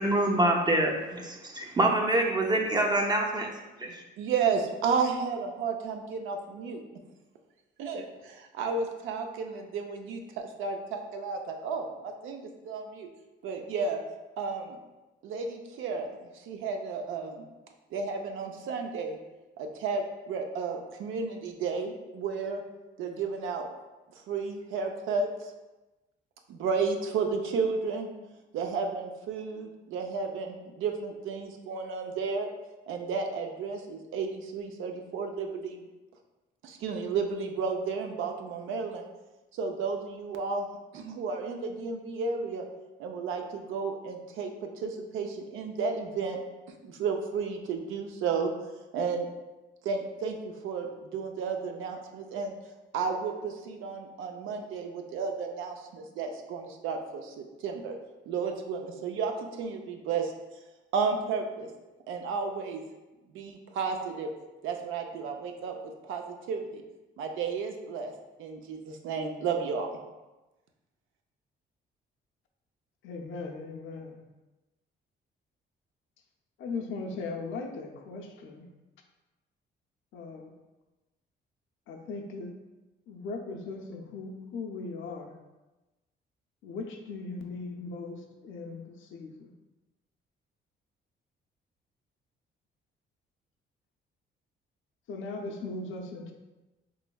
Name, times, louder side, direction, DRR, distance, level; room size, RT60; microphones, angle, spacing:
voice 1, 0.0-4.0, right 1 dB, 20° right, 2 dB, 0.5 m, -26 dB
voice 2, 3.8-6.8 7.8-13.1 13.4-14.0 14.4-14.8 15.2-16.1 16.5-17.5 17.9-19.2 19.6-22.6 23.0-23.7 24.3-25.3 26.5-28.1 28.5-32.5 32.9-35.8 36.6-39.1 39.5-40.7 40.9-42.6 43.0-46.4 46.8-48.5 48.9-49.3 49.8-52.5 52.9-57.3 57.6-57.9 58.3-60.3 60.9-61.7 62.1-62.8 63.3-64.3 64.6-65.7 66.1-66.2 66.5-66.8 67.2-68.1 68.4-69.9, right 5 dB, 85° right, 3 dB, 0.5 m, -32 dB
voice 3, 73.0-74.2 76.6-78.7 80.1-80.5 81.9-82.6 83.1-85.3 86.6-89.5 95.1-96.3, left 3 dB, 80° left, 2 dB, 0.5 m, -38 dB
3.4 x 3.1 x 2.2 m, 1.1 s
cardioid pair, 90°, 20 cm